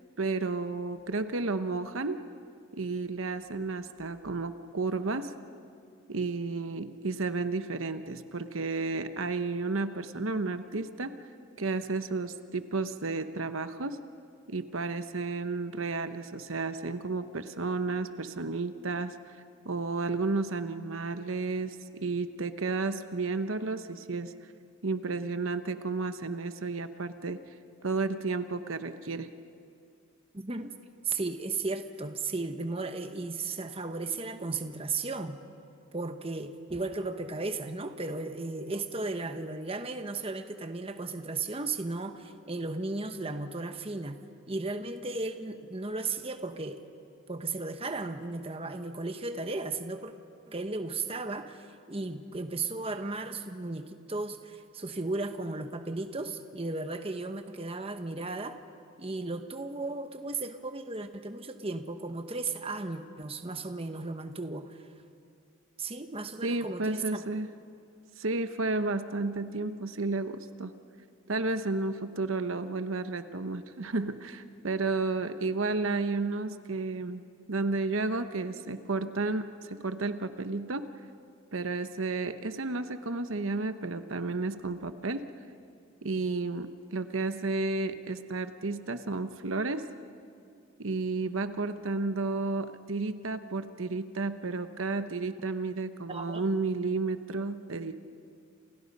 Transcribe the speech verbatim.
pero creo que lo mojan y le hacen hasta como curvas y, y se ven diferentes porque hay una persona, un artista que hace esos tipos de trabajos y parecen reales, o sea, hacen como personas, personitas o algunos animales y te quedas viéndolos y sí es impresionante cómo hacen eso y aparte todo el tiempo que requiere. Sí, es cierto, sí, demora eh, y se favorece la concentración, porque igual que el rompecabezas, ¿no? Pero eh, esto de la, del origami no solamente también la concentración, sino en los niños la motora fina. Y realmente él no lo hacía porque, porque se lo dejaran en el traba- en el colegio de tareas, sino porque a él le gustaba y empezó a armar sus muñequitos, sus figuras con los papelitos, y de verdad que yo me quedaba admirada y lo tuvo, tuvo ese hobby durante mucho tiempo, como tres años más o menos lo mantuvo. Sí, más o menos Sí, como pues tres años. ese, sí fue bastante tiempo, sí le gustó. Tal vez en un futuro lo vuelva a retomar. Pero igual hay unos que, donde yo hago que se cortan, se corta el papelito, pero ese, ese no sé cómo se llama, pero también es con papel. Y lo que hace esta artista son flores y va cortando tirita por tirita, pero cada tirita mide como un milímetro de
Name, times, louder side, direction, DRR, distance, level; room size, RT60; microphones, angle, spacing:
voice 1, 0.2-2.2 2.7-5.3 6.1-11.2 11.6-14.0 14.5-19.1 19.6-24.3 24.8-27.4 27.8-29.3 66.4-67.5 68.2-70.7 71.3-77.2 77.5-80.9 81.5-85.2 86.0-89.9 90.8-97.9, right 3 dB, 75° right, 10 dB, 1.0 m, -32 dB
voice 2, 30.3-30.8 31.0-35.4 35.9-44.2 44.5-46.8 47.3-50.1 50.5-58.6 59.0-64.8 65.8-67.2 96.1-96.4, right 3 dB, 25° right, 8 dB, 1.1 m, -35 dB
29.0 x 28.5 x 5.4 m, 2.4 s
head